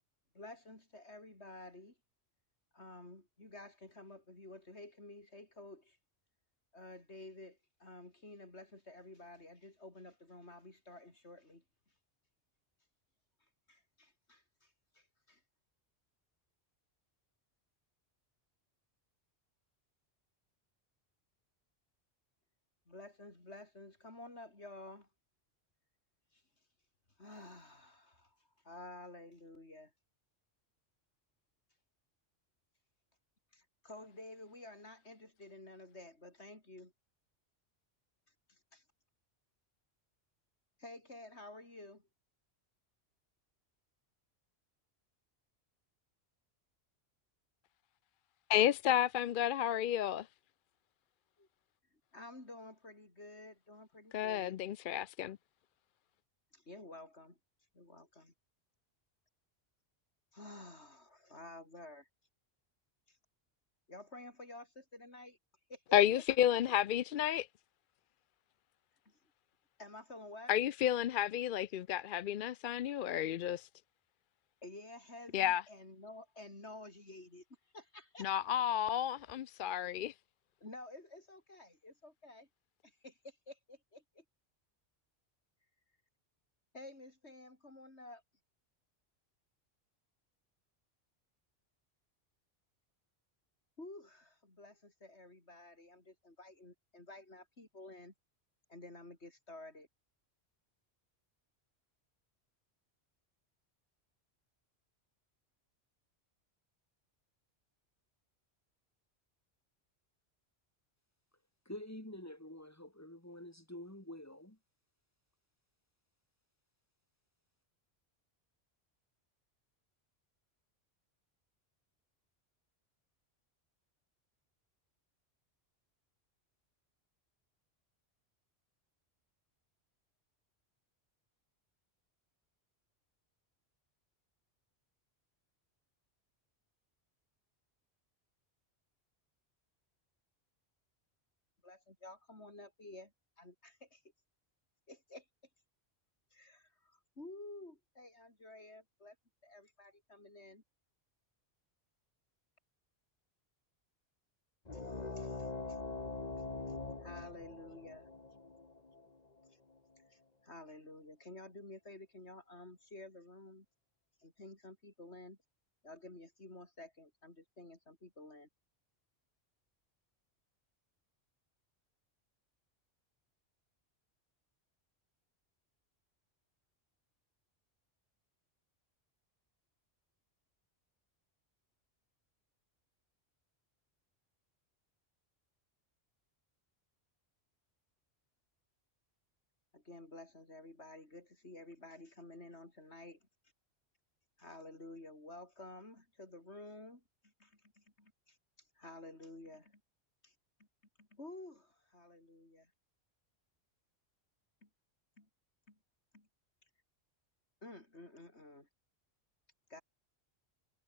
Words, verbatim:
Blessings to everybody. Um, you guys can come up if you want to. Hey, Camise. Hey, Coach. Uh, David. Um, Keena. Blessings to everybody. I just opened up the room. I'll be starting shortly. Blessings, blessings. Come on up, y'all. Hallelujah. Coach David, we are not interested in none of that, but thank you. Hey, Kat, how are you? Hey, Steph, I'm good. How are you? I'm doing pretty good, doing pretty Good. good. Thanks for asking. You're welcome. You're welcome. Oh, Father. Y'all praying for y'all sister tonight? Are you feeling heavy tonight? Am I feeling what? Are you feeling heavy, like you've got heaviness on you, or are you just, Yeah, heavy yeah, and no and nauseated. no, oh, I'm sorry. No, it's it's okay. It's okay. Hey, Miss Pam, come on up. Whew. Blessings to everybody. I'm just inviting inviting our people in, and then I'm gonna get started. Good evening, everyone. Hope everyone is doing well. Blessings, y'all. Come on up here. Woo. Hey, Andrea. Blessings to everybody coming in. Hallelujah. Hallelujah. Can y'all do me a favor? Can y'all um share the room and ping some people in? Y'all give me a few more seconds. I'm just pinging some people in. Again, blessings, everybody. Good to see everybody coming in on tonight. Hallelujah. Welcome to the room. Hallelujah. Woo. Hallelujah. Mm, mm, mm, mm. God.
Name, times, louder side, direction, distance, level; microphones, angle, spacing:
voice 1, 0.3-2.0 2.7-6.0 6.7-11.6 13.7-15.4 22.9-25.1 26.3-26.4 27.2-28.4 28.6-29.9 33.5-36.9 38.5-38.8 40.8-42.1 51.4-51.5 52.1-54.6 56.5-57.4 57.7-58.3 60.3-62.1 63.1-63.2 63.9-65.4 65.7-66.0 69.1-69.2 69.8-70.5 74.6-77.4 77.7-78.3 80.6-82.5 82.8-84.2 86.7-88.2 93.8-98.1 98.7-99.9 141.6-144.0 144.9-145.3 146.3-149.2 149.4-150.6 154.7-155.8 157.0-158.1 160.1-163.7 164.2-165.4 165.8-168.5 189.7-193.2 194.4-198.4 198.8-199.8 200.2-200.3 200.6-200.7 201.0-202.7 204.6-204.7 205.2-205.3 205.7-205.8 206.1-206.3 207.6-208.7 209.7-209.8, left 2 dB, 80° left, 5.4 m, -52 dB
voice 2, 48.5-50.3 54.1-55.4 65.9-67.5 70.5-73.7 75.3-75.6 78.2-80.1, left 11 dB, 60° left, 0.6 m, -31 dB
voice 3, 111.7-114.6, left 1 dB, 15° left, 4.2 m, -48 dB
sound 1, 154.7-159.8, left 3 dB, 40° left, 1.8 m, -43 dB
omnidirectional pair, 1.1 m